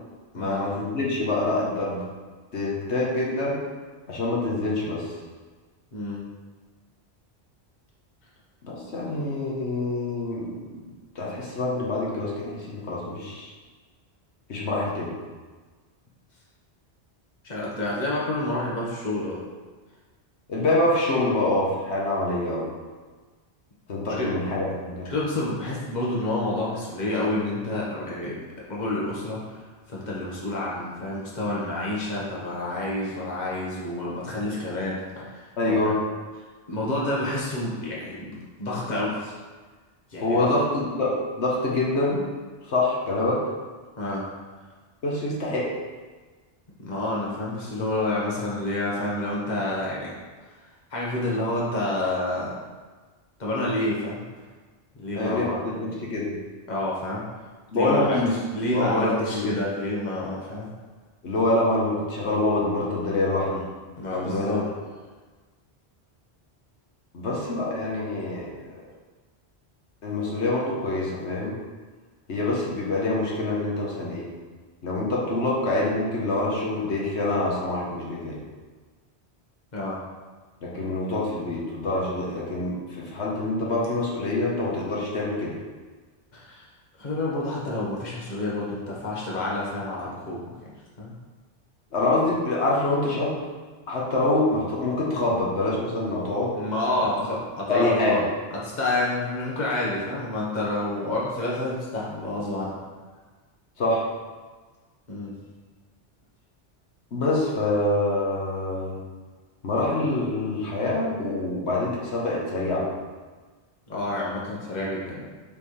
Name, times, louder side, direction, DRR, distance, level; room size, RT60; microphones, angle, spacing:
voice 1, 0.3-2.1 2.5-3.6 4.1-5.1 8.6-10.7 11.1-13.5 14.5-15.1 20.5-22.7 23.9-25.1 35.6-36.0 40.2-42.2 42.7-43.4 45.0-45.7 55.2-56.3 57.7-58.3 58.7-59.5 61.2-63.6 64.1-64.6 67.1-68.8 70.0-71.6 72.3-74.3 74.8-78.4 80.6-85.5 91.9-93.4 93.9-96.5 97.7-98.2 103.8-104.0 107.1-109.0 109.6-112.9, left 2 dB, 85° left, -5 dB, 1.6 m, -25 dB
voice 2, 5.9-6.2 17.4-19.4 24.2-24.3 25.0-28.4 28.7-29.6 29.9-35.9 36.7-38.3 38.6-39.3 40.1-40.6 44.0-44.2 46.8-50.1 50.9-52.5 53.4-54.2 55.0-55.6 56.7-57.2 57.7-60.7 64.0-64.6 79.7-80.0 86.3-86.6 87.0-90.4 91.0-91.1 96.6-98.2 98.5-102.7 105.1-105.3 113.9-115.3, left 2 dB, 40° left, -6 dB, 1.5 m, -29 dB
6.8 x 5.5 x 3.3 m, 1.4 s
omnidirectional pair, 1.1 m